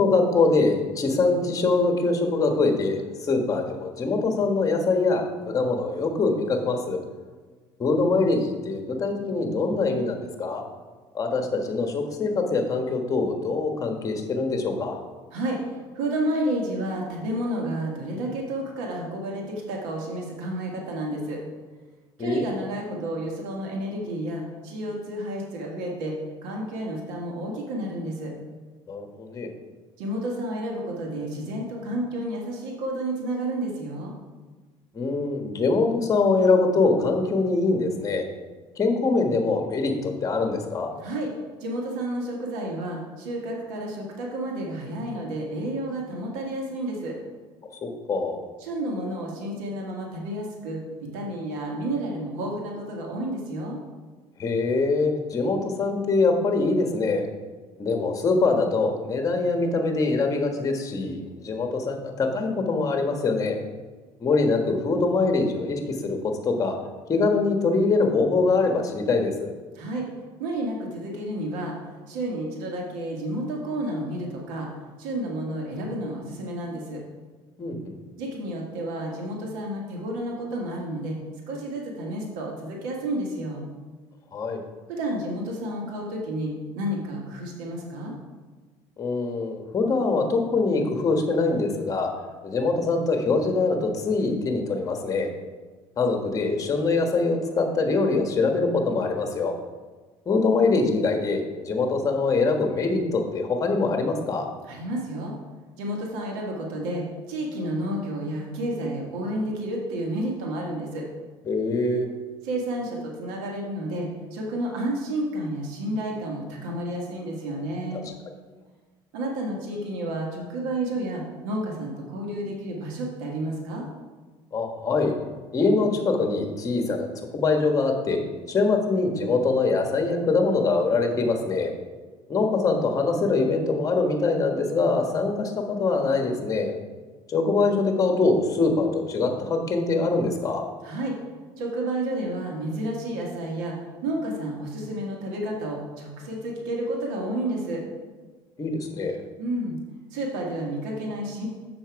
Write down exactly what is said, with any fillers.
学校で地産地消の給食が増えて、スーパーでも地元産の野菜や果物をよく見かけます。フードマイレージって具体的にどんな意味なんですか？私たちの食生活や環境とどう関係してるんでしょうか？はい、フードマイレージは食べ物がどれだけ遠くから運ばれてきたかを示す考え方なんです。距離が長いほど輸送のエネルギーや シーオーツー 排出が増えて環境への負担も大きくなるんです。なるほどね。地元産を選ぶことで自然と環境に優しい行動につながるんですよ。うーん、地元産を選ぶと環境にいいんですね。健康面でもメリットってあるんですか？はい、地元産の食材は収穫から食卓までが早いので栄養が保たれやすいんです。あ、そ旬のものを新鮮なまま食べやすく、ビタミンやミネラルも豊富なことが多いんですよ。っか。へえ、地元産ってやっぱりいいですね。でもスーパーだと値段や見た目で選びがちですし、地元産が高いこともありますよね。無理なくフードマイレージを意識するコツとか、気軽に取り入れる方法があれば知りたいです。はい、無理なく続けるには、週に一度だけ地元コーナーを見るとか、旬のものを選ぶのがおすすめなんです。うん。時期によっては地元産が手頃なこともあるので、少しずつ試すと続けやすいんですよ。はい。普段地元産を買うときに何か工夫してますか？うーん、普段は特に工夫してないんですが、地元産と表示があるとつい手に取りますね。家族で旬の野菜を使った料理を調べることもありますよ。フードマイレージ以外で地元産を選ぶメリットって他にもありますか？ありますよ。地元産を選ぶことで地域の農業や経済を応援できるっていうメリットもあるんです。へえ。生産者とつながれるので、食の安心感や信頼感も高まりやすいんですよね。確かに。あなたの地域には直売所や農家さんと交流できる場所ってありますか？あ、はい。家の近くに小さな直売所があって、週末に地元の野菜や果物が売られていますね。農家さんと話せるイベントもあるみたいなんですが、参加したことはないですね。直売所で買うとスーパーと違った発見ってあるんですか？はい。直売所では珍しい野菜や農家さんおすすめの食べ方を直接聞けることが多いんです。いいですね。うん。スーパーでは見かけない新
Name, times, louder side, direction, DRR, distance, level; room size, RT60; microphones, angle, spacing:
voice 1, 0.0-7.0 7.8-10.6 11.1-15.0 22.2-22.4 28.9-29.5 34.9-38.3 38.8-40.9 47.8-48.4 54.4-57.2 57.8-63.6 64.2-66.2 66.4-66.8 67.1-69.5 77.6-77.9 84.3-84.6 89.0-92.1 92.4-95.3 96.0-99.5 100.3-104.5 111.5-112.1 124.5-125.1 125.5-127.1 127.3-128.2 128.5-131.7 132.3-136.7 137.3-140.6 148.6-149.2, left 3 dB, 30° left, 4 dB, 1.4 m, -23 dB
voice 2, 15.3-21.4 22.2-26.1 26.4-28.3 30.0-34.1 41.0-41.3 41.6-47.2 48.6-53.8 69.7-70.1 70.4-71.7 72.1-74.7 75.0-77.0 78.2-81.2 81.5-83.6 84.9-88.1 104.7-105.3 105.8-111.1 112.4-118.1 119.1-123.8 140.8-141.2 141.6-143.7 144.0-147.8 149.4-149.8 150.1-151.5, right 1 dB, 90° right, -1 dB, 1.6 m, -31 dB
7.1 x 6.0 x 4.7 m, 1.3 s
cardioid pair, 105°, 11 cm